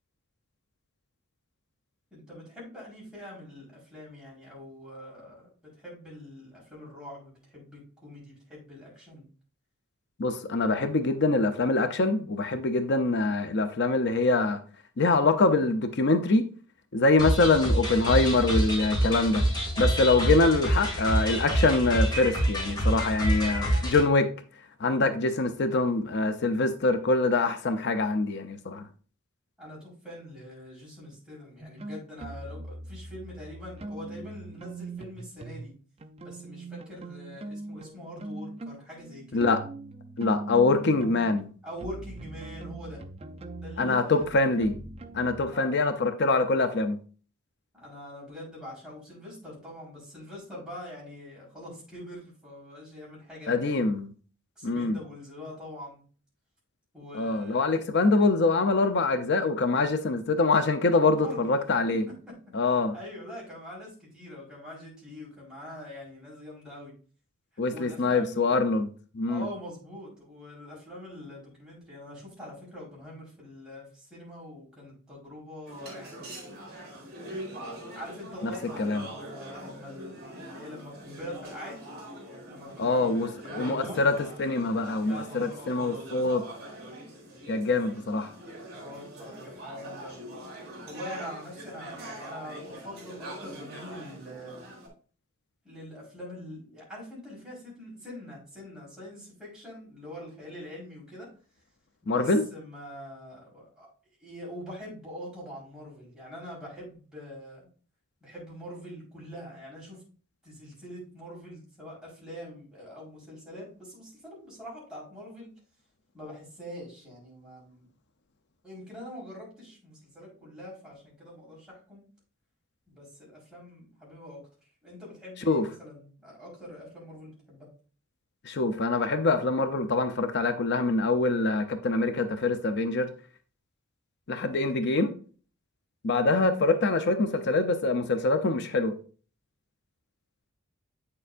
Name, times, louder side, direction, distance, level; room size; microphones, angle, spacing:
voice 1, 2.1-9.2 29.6-35.7 36.2-39.5 41.6-43.0 43.6-44.4 45.5-45.8 47.7-53.9 54.6-56.0 56.9-57.8 61.0-61.5 62.7-66.9 67.7-68.5 69.3-76.6 77.9-81.8 82.5-84.0 85.0-86.0 88.7-90.2 90.9-94.7 95.6-101.3 102.0-103.9 104.2-107.7 108.2-110.0 110.4-115.5 116.1-117.8 118.6-122.0 122.9-124.4 124.8-127.7 134.5-134.8, left 1 dB, 5° right, 4.2 m, -44 dB
voice 2, 10.2-14.6 15.0-16.5 16.9-19.5 19.8-24.3 24.8-28.9 39.3-39.6 40.2-41.5 43.8-44.8 45.1-47.0 53.5-54.1 54.6-55.0 57.1-62.0 62.5-62.9 67.6-68.9 69.1-69.4 78.4-78.5 78.8-79.1 82.8-84.1 84.4-86.4 87.5-88.3 102.1-102.4 125.5-125.6 128.4-133.1 134.3-135.1 136.0-138.9, left 3 dB, 55° left, 0.6 m, -24 dB
sound 1, 17.2-24.0, right 1 dB, 20° left, 2.3 m, -27 dB
sound 2, 31.6-35.7 36.0-45.5, right 2 dB, 30° right, 0.5 m, -41 dB
sound 3, 75.7-94.9, right 1 dB, 50° right, 3.9 m, -43 dB
8.4 x 6.7 x 2.5 m
head